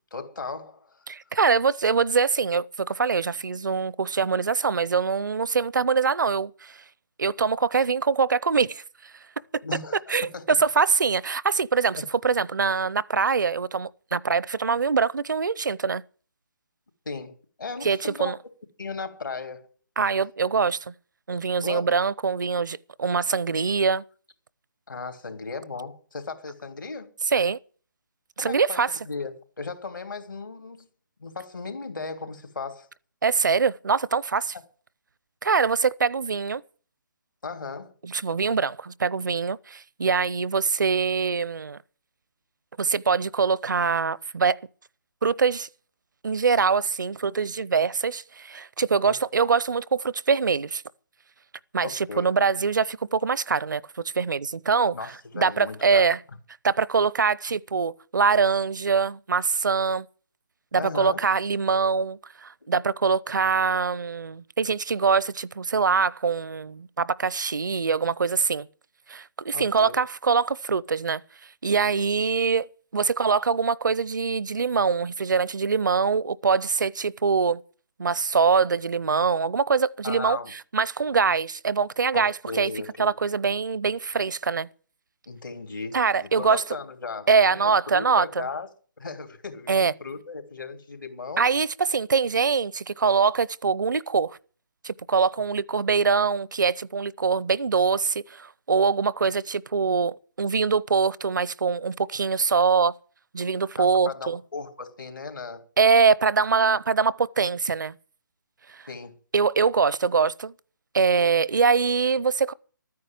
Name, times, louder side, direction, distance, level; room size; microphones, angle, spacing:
voice 1, 0.1-1.1 9.6-10.6 12.0-12.1 17.0-18.3 18.8-19.7 21.5-21.8 24.9-27.1 28.4-30.9 31.2-32.9 37.4-37.9 49.1-49.2 51.8-52.3 54.9-56.1 60.8-61.2 69.5-70.0 80.0-80.5 82.1-83.1 85.3-88.7 89.0-91.5 95.4-95.5 95.7-95.8 103.8-105.7 108.9-109.1, left 4 dB, 75° left, 3.1 m, -36 dB
voice 2, 1.1-6.8 7.2-8.8 10.1-10.3 10.6-16.0 17.8-18.4 20.0-20.9 21.3-24.0 27.3-27.6 28.4-28.9 33.2-34.5 35.4-36.6 38.0-41.8 42.8-44.6 45.2-45.7 46.2-50.8 51.7-53.8 54.1-55.0 55.3-56.2 56.6-60.1 60.7-68.7 69.1-71.2 71.6-72.7 72.9-77.6 78.0-82.7 83.0-84.7 85.9-86.6 87.3-88.5 89.7-89.9 91.4-94.4 94.8-102.9 103.3-104.4 105.8-107.9 108.7-108.8 109.3-110.5 110.9-112.5, right 5 dB, 70° right, 0.6 m, -23 dB
13.5 x 9.6 x 7.6 m
figure-of-eight pair, 145°, 11 cm